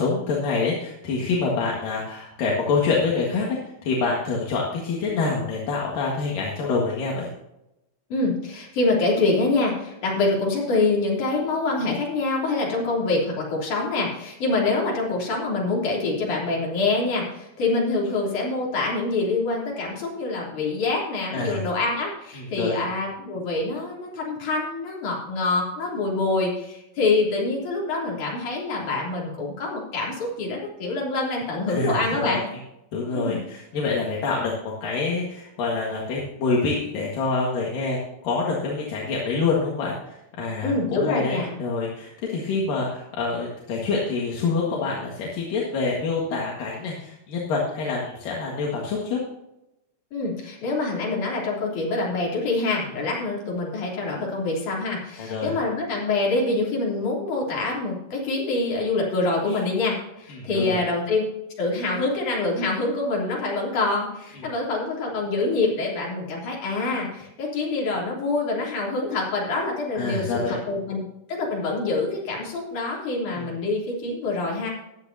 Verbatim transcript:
sống thường ngày ấy, thì khi mà bạn, à, kể một câu chuyện với người khác ấy, thì bạn thường chọn cái chi tiết nào để tạo ra cái hình ảnh trong đầu người nghe vậy? Ừm, khi mà kể chuyện á nha, đặc biệt là cũng sẽ tùy những cái mối quan hệ khác nhau, có thể là trong công việc hoặc là cuộc sống nè. Nhưng mà nếu mà trong cuộc sống mà mình muốn kể chuyện cho bạn bè mình nghe á nha, thì mình thường thường sẽ mô tả những gì liên quan tới cảm xúc như là vị giác nè, ví dụ là À, đồ ăn á, ừm, thì, rồi, à, mùi vị nó nó thanh thanh, nó ngọt ngọt, nó bùi bùi, thì tự nhiên cái lúc đó mình cảm thấy là bạn mình cũng có một cảm xúc gì đó nó, kiểu, lân lân đang tận hưởng đồ à, ăn á bạn. rồi, đúng rồi. Ừm. Như vậy là phải tạo được một cái, gọi là là, cái mùi vị để cho người nghe có được cái cái trải nghiệm đấy luôn, đúng không bạn? À, Ừm, cũng đúng hay rồi đấy. nha. Rồi, thế thì khi mà, ờ, kể chuyện thì xu hướng của bạn là sẽ chi tiết về miêu tả cảnh này, nhân vật hay là sẽ là nêu cảm xúc trước? Ừm, nếu mà hồi nãy mình nói là trong câu chuyện với bạn bè trước đi ha, rồi lát nữa tụi mình có thể trao đổi về công việc sau ha. À, Nếu rồi, mà với bạn bè đi, ví dụ khi mình muốn mô tả một cái chuyến đi, ờ, du lịch vừa rồi của mình đi nha, ừm, đúng thì, rồi, à, đầu tiên sự hào hứng, cái năng lượng hào hứng của mình nó phải vẫn còn, nó ừm, vẫn vẫn vẫn còn còn giữ nhịp để bạn mình cảm thấy, à, cái chuyến đi rồi nó vui và nó hào hứng thật và đó là cái điều điều à, ra sự thật vậy. của mình. Tức là mình vẫn giữ cái cảm xúc đó khi mà Ừm. mình đi cái chuyến vừa rồi ha.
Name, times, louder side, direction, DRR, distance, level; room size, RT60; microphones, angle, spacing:
voice 1, 0.0-7.3 21.3-21.7 22.3-22.8 31.7-32.4 32.9-38.0 38.2-49.2 55.2-55.5 59.5-59.6 60.3-60.8 70.0-70.6 73.3-73.5, left 4 dB, 75° left, -3 dB, 3.4 m, -26 dB
voice 2, 8.1-32.4 33.1-33.4 40.6-41.6 50.1-61.2 61.6-71.0 71.3-74.7, left 3 dB, 60° left, -3 dB, 4.6 m, -25 dB
15.0 x 11.0 x 2.8 m, 0.87 s
omnidirectional pair, 3.9 m